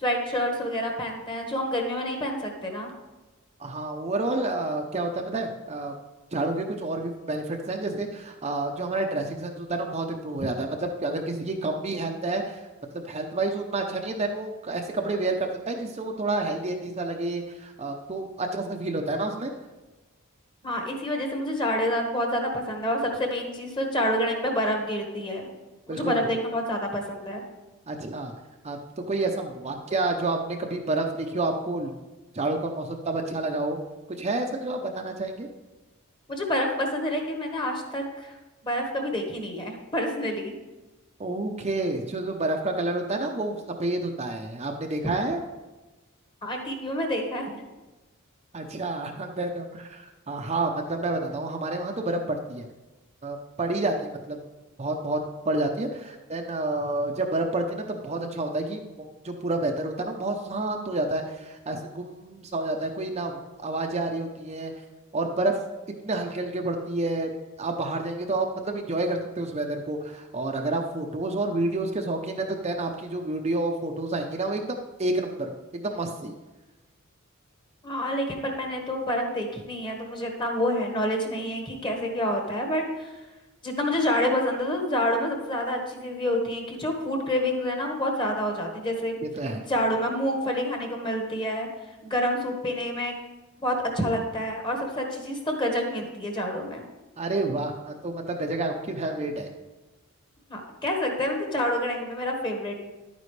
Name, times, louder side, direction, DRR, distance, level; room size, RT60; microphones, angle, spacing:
voice 1, 0.0-2.9 20.6-25.5 25.9-27.4 36.3-38.3 38.6-40.5 46.4-47.6 77.8-83.2 83.6-89.2 89.5-91.7 92.0-93.1 93.6-96.8 100.5-102.8, equal, 20° left, 2 dB, 1.5 m, -28 dB
voice 2, 3.6-5.9 6.3-12.6 12.9-19.5 25.9-26.2 27.9-28.3 28.6-28.8 29.1-32.0 32.3-33.8 34.2-35.5 41.2-45.4 48.5-52.7 53.2-54.4 54.8-55.2 55.5-64.7 65.1-65.6 66.0-67.3 67.6-76.3 89.2-89.6 97.2-99.5, right 2 dB, 30° right, 3 dB, 0.6 m, -29 dB
11.0 x 9.3 x 3.3 m, 1.1 s
head